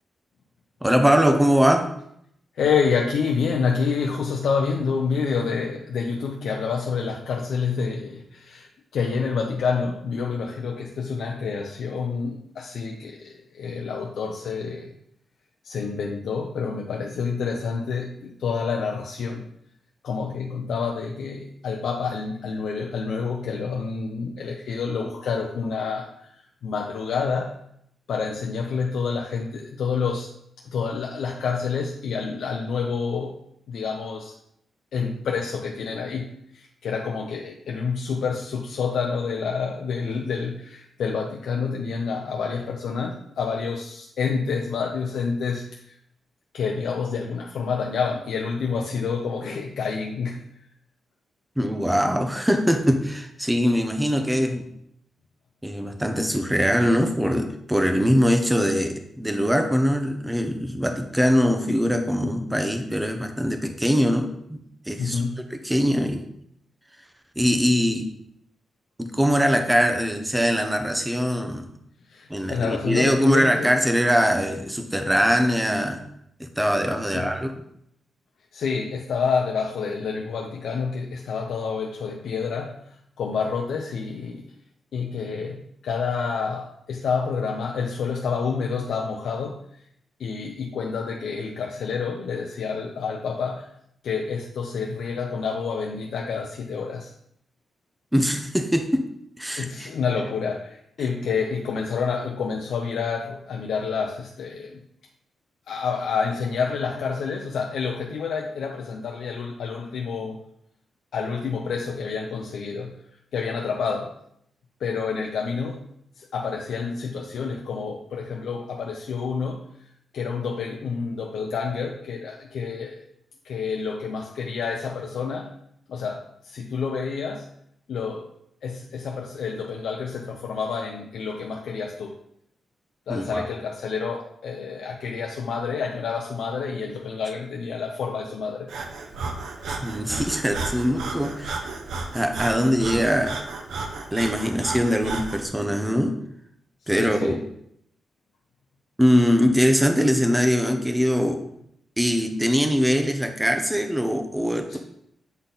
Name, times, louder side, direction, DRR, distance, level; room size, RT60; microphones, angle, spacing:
voice 1, 0.8-1.9 51.6-54.7 55.6-64.6 64.9-65.2 65.5-66.2 67.4-68.1 69.0-71.7 72.3-76.0 76.4-77.5 98.1-99.1 99.4-99.9 133.1-133.4 139.7-141.5 142.1-143.4 144.1-146.2 146.9-147.4 149.0-151.4 152.0-154.8, equal, 5° right, 6 dB, 0.7 m, -22 dB
voice 2, 2.5-14.9 15.6-19.4 20.0-27.5 28.1-30.3 30.6-33.3 33.7-34.3 34.9-36.3 36.5-45.9 46.5-50.4 65.0-65.4 72.1-73.7 77.0-77.3 78.5-84.4 84.9-89.6 90.2-93.7 94.0-97.1 99.6-104.8 105.7-110.4 111.1-112.9 113.3-114.1 114.8-115.8 116.2-119.6 120.1-123.1 123.4-125.5 125.9-127.5 127.9-128.3 128.6-132.1 133.1-138.7 141.3-141.5 146.8-147.4 154.7-154.8, left 5 dB, 80° left, 1 dB, 0.6 m, -28 dB
Breathing, 138.7-145.5, right 3 dB, 90° right, 0.8 m, -33 dB
8.1 x 4.1 x 4.0 m, 0.72 s
wide cardioid pair, 135°, 0 cm